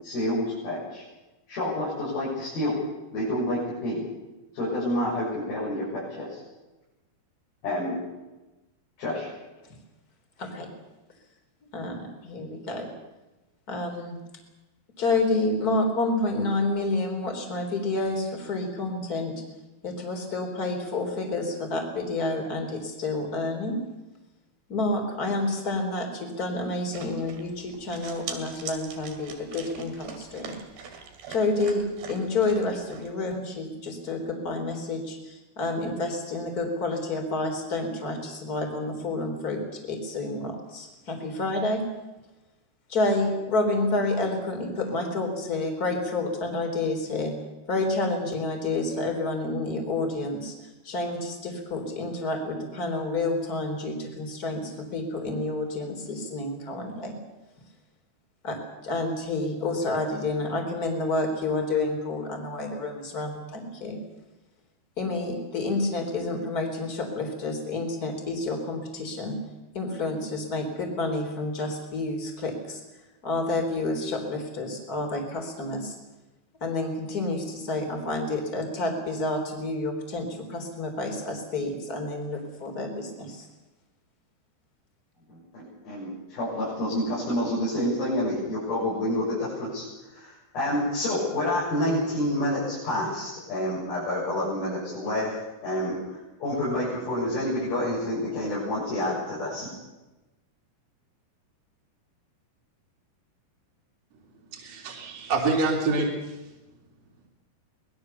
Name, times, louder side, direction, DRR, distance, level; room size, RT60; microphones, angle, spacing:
voice 1, 0.0-1.0 1.5-2.7 3.1-4.0 4.5-6.4 7.6-8.0 9.0-9.3 85.3-89.8 90.1-99.7, left 1 dB, 75° left, -7 dB, 8.7 m, -28 dB
voice 2, 11.7-12.9 13.7-14.2 15.0-19.3 19.8-23.8 24.7-30.5 31.3-41.8 42.9-47.3 47.7-50.5 50.8-57.1 58.4-58.6 58.8-64.0 65.0-69.4 69.7-72.8 73.2-75.9 76.6-83.5, left 2 dB, 25° left, 4 dB, 3.9 m, -29 dB
sound 1, 26.9-33.1, right 6 dB, 80° right, 4.4 m, -42 dB
voice 3, 104.6-106.4, right 3 dB, 45° right, -1 dB, 4.4 m, -26 dB
24.5 x 20.5 x 7.0 m, 1.1 s
omnidirectional pair, 4.4 m